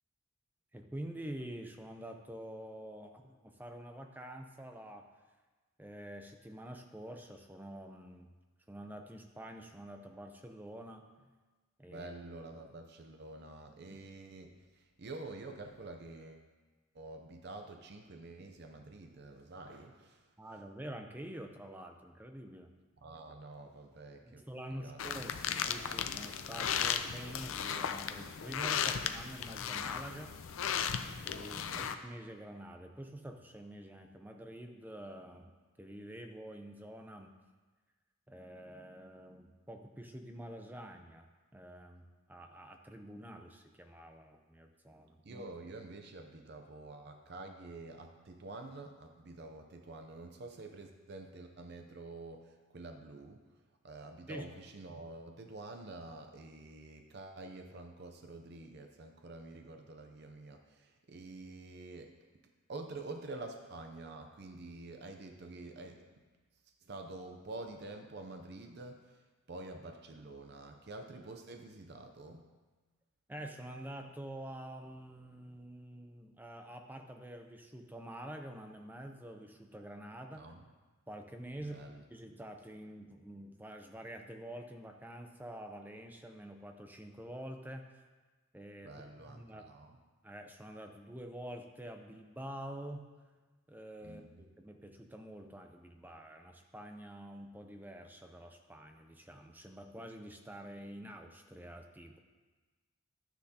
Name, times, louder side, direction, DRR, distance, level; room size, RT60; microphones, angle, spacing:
voice 1, 0.7-5.1 5.8-8.3 8.7-11.3 11.8-12.1 13.9-14.0 20.4-22.7 24.2-30.3 31.2-37.3 38.3-41.3 41.5-45.5 54.3-54.5 73.3-80.5 81.1-81.8 82.1-88.0 88.5-88.9 89.2-89.7 90.2-93.2 93.7-102.2, right 1 dB, 10° right, 4 dB, 0.6 m, -47 dB
voice 2, 11.9-16.4 16.9-20.2 23.0-25.1 31.5-31.9 45.2-53.4 53.8-62.2 62.7-66.1 66.8-69.2 69.5-72.5 80.4-80.7 81.6-82.0 88.8-89.9 94.0-94.5, right 2 dB, 50° right, 5 dB, 0.6 m, -48 dB
sound 1, 25.0-31.9, left 8 dB, 70° left, 0.5 m, -36 dB
12.0 x 9.9 x 2.8 m, 1.3 s
head